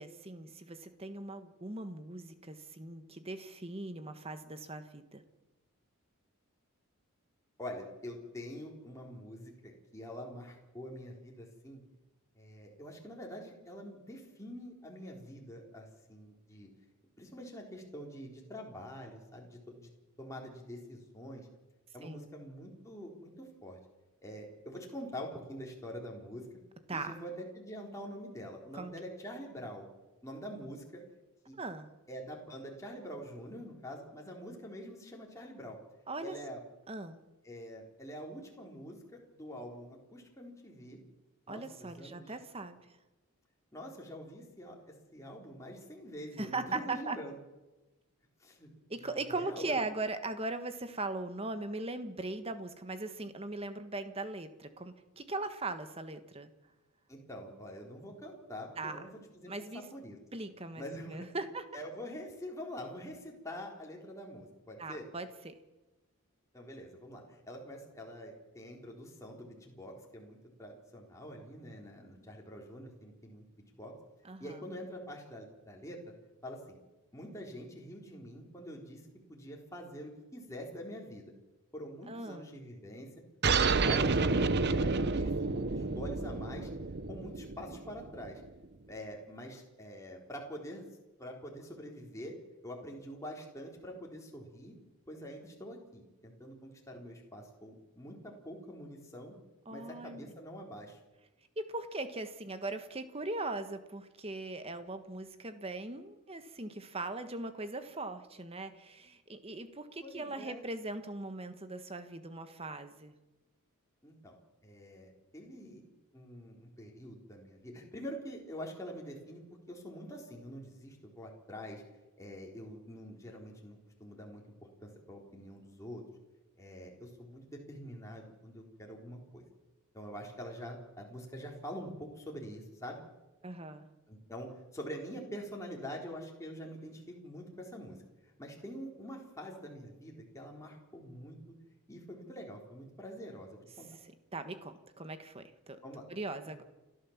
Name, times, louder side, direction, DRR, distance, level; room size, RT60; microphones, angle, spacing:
voice 1, 0.0-5.2 22.0-22.3 26.9-27.2 28.7-28.9 31.6-31.9 36.1-36.4 36.9-37.2 41.5-42.8 46.4-47.2 48.9-56.5 58.8-59.0 59.5-59.8 60.3-61.6 64.8-65.5 74.2-74.6 82.1-82.5 99.7-100.3 101.6-113.1 133.4-133.8 144.3-145.8 146.1-146.6, right 2 dB, 25° right, 9 dB, 1.5 m, -39 dB
voice 2, 7.6-11.8 12.4-16.7 17.2-21.5 21.9-23.8 24.2-26.5 26.9-29.9 30.2-31.0 31.5-31.6 32.1-35.8 36.2-36.6 37.4-41.0 41.5-42.3 43.7-44.8 45.1-47.4 48.4-48.7 49.0-49.1 49.3-49.8 57.1-59.5 59.7-60.2 60.8-61.3 61.7-65.1 66.5-73.9 74.4-76.1 76.4-76.8 77.1-79.0 79.3-81.3 81.7-83.1 83.5-86.7 87.1-88.4 88.9-90.8 91.2-92.3 92.6-94.7 95.1-99.3 99.7-101.0 110.0-110.7 114.0-114.4 114.6-115.8 116.1-119.4 119.7-121.8 122.2-124.4 124.8-126.0 126.6-129.4 129.9-133.0 134.1-138.0 138.2-141.4 141.9-143.9 145.8-146.0, equal, 15° left, 0 dB, 3.8 m, -45 dB
sound 1, 83.4-88.5, right 4 dB, 50° right, 0.8 m, -30 dB
29.5 x 13.0 x 7.3 m, 1.1 s
head